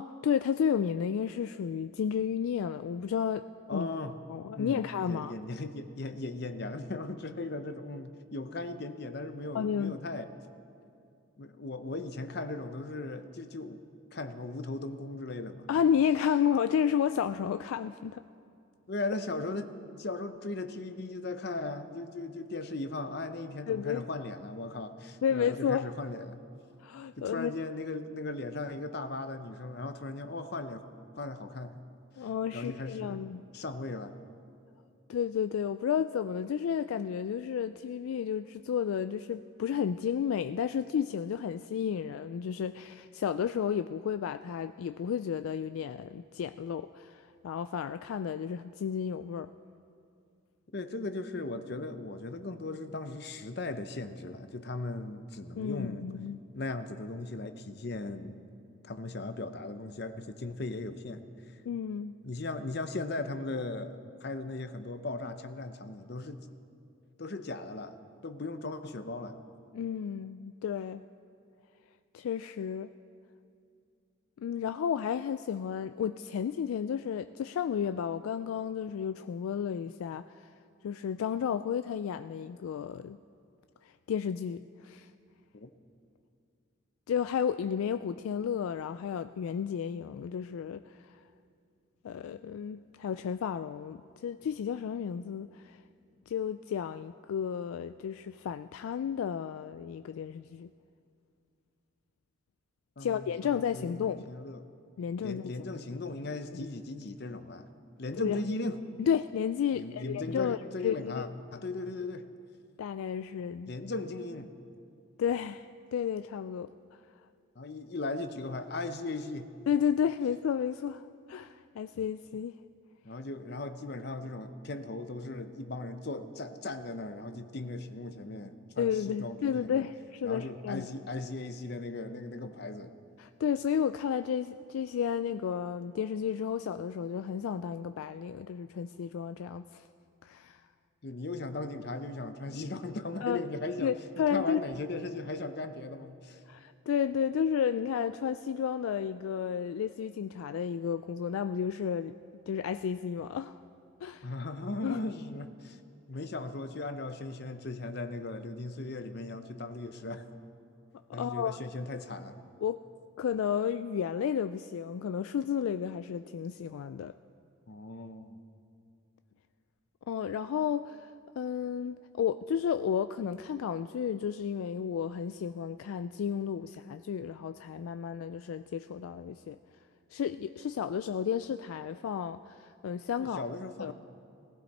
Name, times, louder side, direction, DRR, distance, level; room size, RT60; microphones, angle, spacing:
voice 1, 0.0-3.9 4.3-5.3 9.5-10.0 15.7-18.2 23.7-24.0 25.2-25.9 26.8-27.5 32.2-33.4 35.1-49.5 55.6-56.4 61.7-62.1 69.7-71.0 72.1-72.9 74.4-80.5 80.8-83.2 84.1-85.1 87.1-90.8 92.0-95.8 96.3-100.7 103.0-104.2 105.0-105.4 108.2-108.4 109.0-110.6 110.8-111.3 112.8-113.7 115.2-116.7 119.7-122.5 128.8-130.9 133.2-139.8 140.2-140.6 143.2-143.4 143.8-144.6 146.5-152.2 152.5-153.6 154.0-154.3 154.8-155.0 161.1-161.6 162.6-162.8 163.2-167.1 170.1-171.1 171.4-179.6 180.1-183.4 183.8-183.9, left 8 dB, 90° left, 11 dB, 0.3 m, -32 dB
voice 2, 3.7-4.1 4.6-10.3 11.4-13.8 14.1-15.7 18.9-26.4 27.2-30.8 31.1-31.8 32.5-33.2 33.5-34.2 50.7-56.1 56.5-58.4 58.8-61.2 62.2-66.4 67.2-68.0 68.2-69.4 85.5-85.7 103.0-104.7 105.2-107.7 108.0-108.8 109.7-112.2 113.7-114.5 117.6-119.5 123.0-129.8 130.2-132.9 141.0-146.4 154.2-155.8 156.1-160.3 161.1-162.4 167.7-168.4 183.2-183.9, left 2 dB, 50° left, 10 dB, 0.7 m, -38 dB
18.0 x 15.5 x 4.2 m, 2.5 s
head